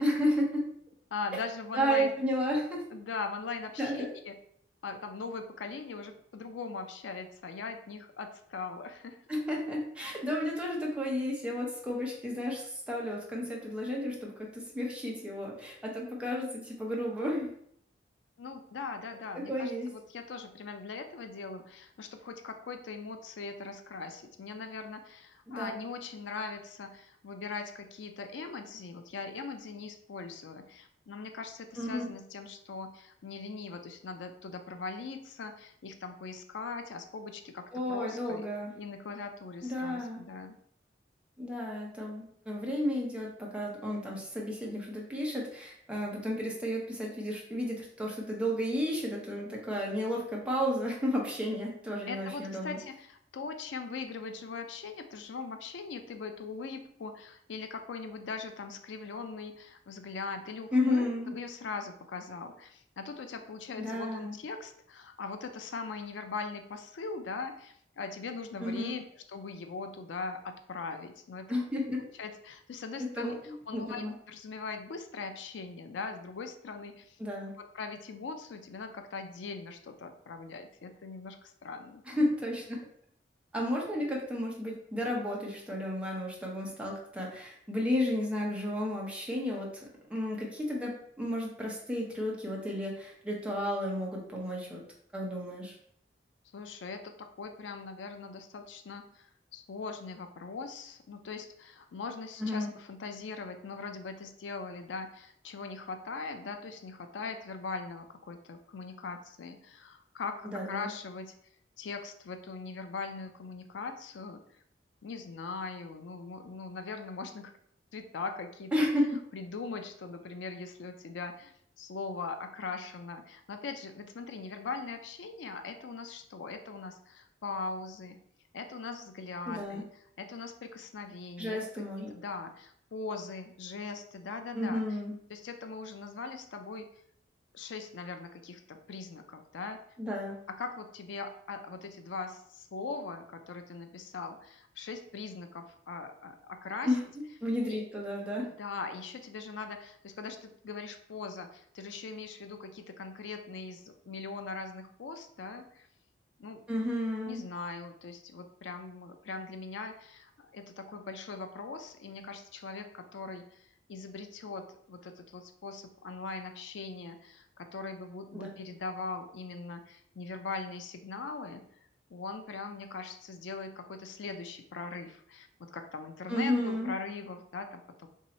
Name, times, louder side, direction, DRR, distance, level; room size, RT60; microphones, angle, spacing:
voice 1, 0.0-0.7 1.7-2.8 3.8-4.1 9.3-17.5 19.5-19.9 25.5-25.7 31.8-32.1 37.7-38.7 39.6-40.2 41.4-52.8 60.7-61.3 63.8-64.3 68.6-68.9 71.5-72.0 73.2-74.1 77.2-77.5 82.1-82.8 83.5-94.8 95.1-95.7 102.4-102.7 110.4-110.9 118.7-119.0 129.5-129.8 131.4-132.1 134.5-135.1 140.0-140.4 146.9-147.0 147.4-148.5 156.7-157.4 168.3-168.5 176.3-176.9, left 1 dB, 5° right, -3 dB, 0.9 m, -32 dB
voice 2, 1.1-2.1 2.9-4.4 4.8-9.2 18.4-38.5 38.8-40.6 52.1-69.0 69.3-71.5 72.2-77.2 77.6-82.0 96.5-99.3 99.5-111.3 111.8-114.4 115.0-117.5 117.9-118.7 119.3-128.2 128.5-129.9 130.2-131.9 132.1-135.0 135.3-136.9 137.5-139.8 140.5-146.9 147.7-147.8 148.6-155.9 156.4-156.6 157.3-171.6 172.1-178.1, left 4 dB, 90° left, 7 dB, 0.4 m, -41 dB
3.1 x 2.8 x 4.1 m, 0.66 s
head